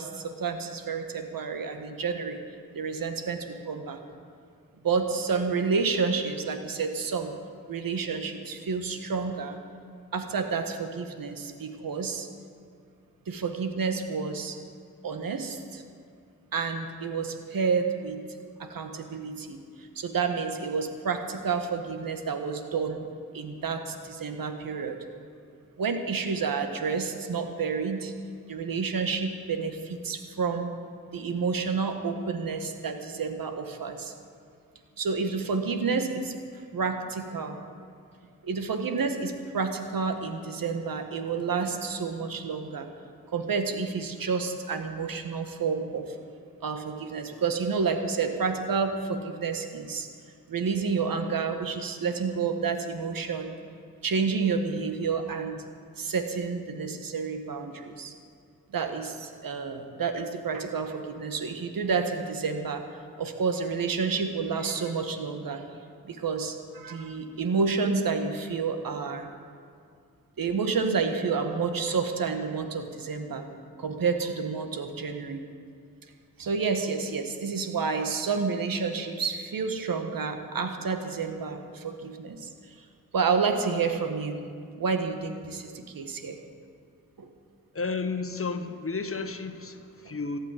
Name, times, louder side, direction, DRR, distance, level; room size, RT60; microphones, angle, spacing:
voice 1, 0.0-2.4 2.7-4.0 4.8-7.3 7.7-9.6 10.1-12.3 13.3-14.6 15.0-15.8 16.5-18.2 18.6-19.6 19.9-23.0 23.3-25.0 25.8-28.1 28.5-30.7 31.1-34.1 35.0-36.3 36.7-37.6 38.4-42.9 43.3-46.1 46.6-50.1 50.5-53.5 54.0-55.6 56.0-58.1 58.7-62.8 63.2-65.6 66.0-69.3 70.4-73.5 73.8-75.4 76.4-82.5 83.1-84.4 84.7-86.4 87.2-87.3, right 5 dB, 65° right, 6 dB, 1.5 m, -29 dB
voice 2, 87.7-90.4, left 4 dB, 35° left, 8 dB, 1.3 m, -32 dB
14.5 x 6.4 x 9.7 m, 2.3 s
supercardioid pair, 45°, 36 cm